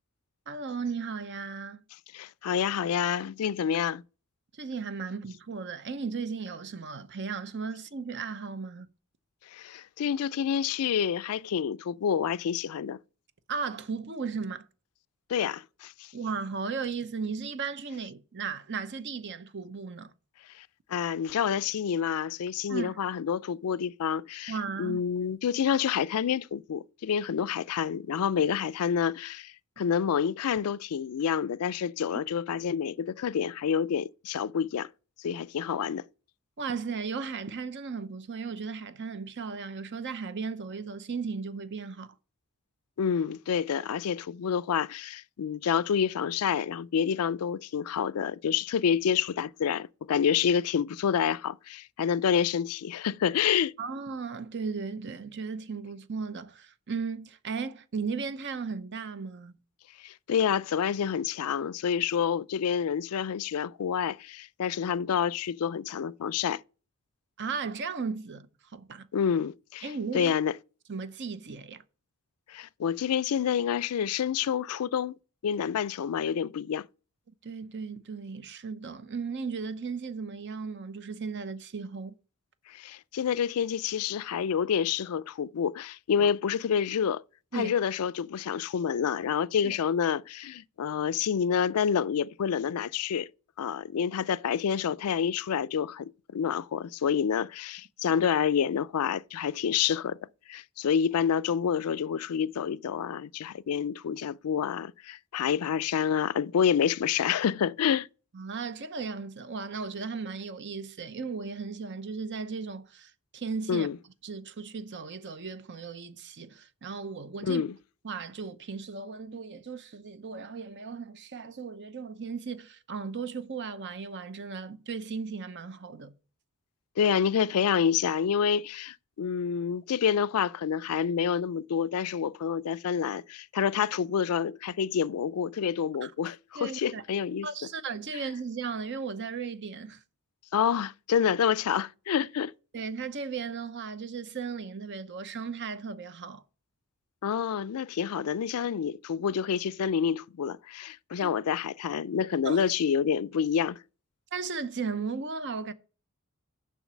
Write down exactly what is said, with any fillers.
Hello，你好呀，好呀，好呀，最近怎么样？最近还蛮不错的。哎，你最近有什么培养什么兴趣爱好吗？最近就天天去 hiking 徒步，我还挺喜欢的。啊，徒步是吗？对呀，哇，好有意思。你是一般去哪哪哪些地点徒步呢？啊，你知道我在悉尼嘛，所以悉尼的嗯，话很多徒步的地方，哇，嗯，就经常去海滩边徒步。这边很多海滩，然后每个海滩呢，可能猛一看都挺一样的，但是久了就会发现每个的特点还有点小不一样，所以还挺好玩的。哇塞，有海滩真的很不错，因为我觉得海滩很漂亮，有时候在海边走一走，心情就会变好。嗯，对的，而且徒步的话，嗯，只要注意防晒，然后别的地方都挺好的，就是特别接触大自然，我感觉是一个挺不错的爱好，还能锻炼身体。啊，对对对，觉得挺不错的。嗯，哎，你那边太阳很大吗？对呀，紫外线很强，所以说这边人虽然很喜欢户外，但是他们都要去做很强的防晒。啊，这样子，好吧。嗯，哎，你那边对呀，那什么季节呀？我这边现在应该是深秋初冬，因为南半球嘛，有点不一样。对对对，是的，嗯，那你觉得天气怎么样呢？就是现在的气候。现在这个天气其实还有点适合徒步，因为不是特别热，太对，热的时候就不想出门了。然后这个时候呢，呃，悉尼呢，但冷也不会冷到哪去啊，呃因为它在白天的时候太阳一出来就很很暖和，所以呢，相对而言的话就还挺适合的。所以一般到周末的时候就会出去走一走啊，去海边徒一下步啊，爬一爬山啊，呃不过也没什么山。啊，这个样子，哇，那我觉得还蛮有意思诶，因为我也很喜欢，就是在这种天气，然嗯后就是出去走一走，约朋友一起。然后我我这边的嗯。话，就平时的温度也就十几度，然后也没有很晒，所以我觉得这种天气，嗯，多去户外玩一玩，真的对心情还蛮好的。对呀，你可以培养一下，因为，嗯，这边的话可能还没有那么多，但是我朋友在芬兰，他说他徒步的时候还可以捡蘑菇，特别多蘑菇，我对对，觉得很有意哦，思。是的，这边是这样的，因为我在瑞典。哦，真的这么巧？对，它这边的话，就是森林特别多，生态特别好。哦，那挺好的，那相当于你徒步就可以去森林里徒步了，不像我在海滩，那可能乐趣有点不一样。但是捡蘑菇的话，我感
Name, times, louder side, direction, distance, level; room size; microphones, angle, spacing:
voice 1, 0.5-1.8 4.5-8.9 13.5-14.6 16.1-20.1 22.7-23.0 24.5-25.0 36.6-42.1 53.8-59.6 67.4-68.5 68.7-69.1 69.8-70.3 70.9-71.8 77.4-82.2 86.2-86.3 87.5-87.7 89.6-89.8 108.3-113.9 114.2-117.6 118.0-126.1 136.0-136.1 136.6-137.0 137.4-140.0 142.7-146.4 151.2-151.3 152.4-152.6 154.3-155.7, right 5 dB, 50° right, 0.7 m, -36 dB
voice 2, 2.1-4.0 9.5-13.0 15.3-16.1 20.6-34.9 35.2-36.0 43.0-53.7 60.0-66.6 69.1-70.5 72.5-75.2 75.4-76.9 82.7-87.2 87.5-93.3 93.6-100.2 100.5-108.1 113.7-114.0 117.4-117.7 127.0-137.5 140.5-142.5 147.2-153.8, left 7 dB, 80° left, 0.4 m, -28 dB
7.1 x 5.8 x 7.3 m
head